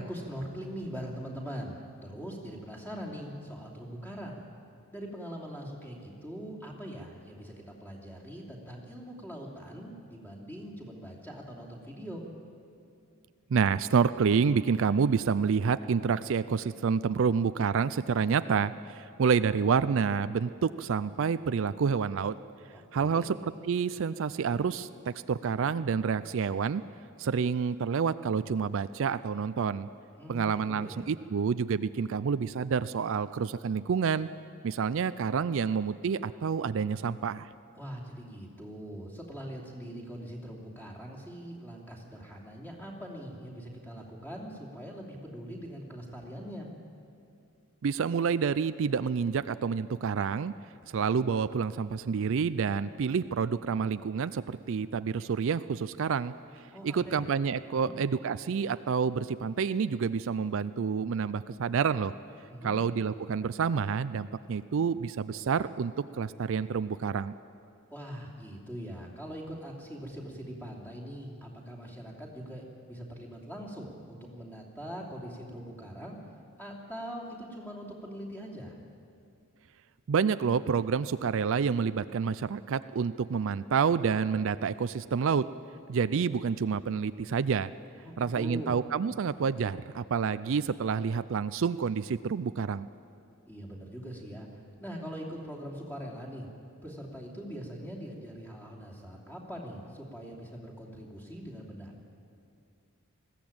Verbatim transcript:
Aku snorkeling nih bareng teman-teman. Terus jadi penasaran nih soal terumbu karang. Dari pengalaman langsung kayak gitu, apa ya yang bisa kita pelajari tentang ilmu kelautan dibanding cuma baca atau nonton video? Nah, snorkeling bikin kamu bisa melihat interaksi ekosistem terumbu karang secara nyata, mulai dari warna, bentuk, sampai perilaku hewan laut. Hal-hal Oke, seperti sensasi arus, tekstur karang, dan reaksi hewan sering terlewat kalau cuma baca atau nonton. hmm, Pengalaman gitu ya. langsung itu juga bikin kamu lebih sadar soal kerusakan lingkungan, misalnya karang yang memutih atau adanya sampah. Wah, jadi gitu. Setelah lihat sendiri kondisi terumbu karang sih, langkah sederhananya apa nih yang bisa kita lakukan supaya lebih peduli dengan kelestariannya? Bisa mulai dari tidak menginjak atau menyentuh karang, selalu bawa pulang sampah sendiri, dan pilih produk ramah lingkungan seperti tabir surya khusus karang. Oh, Ikut ada ya. kampanye eko edukasi atau bersih pantai ini juga bisa membantu menambah kesadaran loh. Mhm. Kalau dilakukan bersama, dampaknya itu bisa besar untuk kelestarian terumbu karang. Wah, gitu ya. Kalau ikut aksi bersih-bersih di pantai nih, apakah masyarakat juga bisa terlibat langsung untuk menata kondisi terumbu karang atau itu cuma untuk peneliti aja? Banyak loh program sukarela yang melibatkan masyarakat untuk memantau dan mendata ekosistem laut. Jadi bukan cuma peneliti saja. Oh, Rasa gitu. ingin tahu kamu sangat wajar, apalagi setelah lihat langsung kondisi terumbu karang. Iya benar juga sih ya. Nah, kalau ikut program sukarela nih, peserta itu biasanya diajari hal-hal dasar apa nih supaya bisa berkontribusi dengan benar?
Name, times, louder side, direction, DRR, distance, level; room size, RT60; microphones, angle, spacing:
voice 1, 0.0-4.4 4.9-12.2 22.7-23.3 30.2-31.0 37.7-46.7 56.7-57.3 57.7-58.0 62.5-62.8 67.9-76.2 76.6-78.7 88.0-88.7 93.5-96.5 96.8-101.9, equal, 10° left, -2 dB, 2.9 m, -42 dB
voice 2, 13.5-22.3 22.9-26.8 27.2-29.9 30.3-34.3 34.6-37.5 47.8-50.5 50.9-56.3 56.8-62.1 62.6-67.3 80.1-85.5 85.9-87.7 88.2-92.9, right 6 dB, 60° right, 14 dB, 0.4 m, -28 dB
20.0 x 15.0 x 8.7 m, 2.5 s
head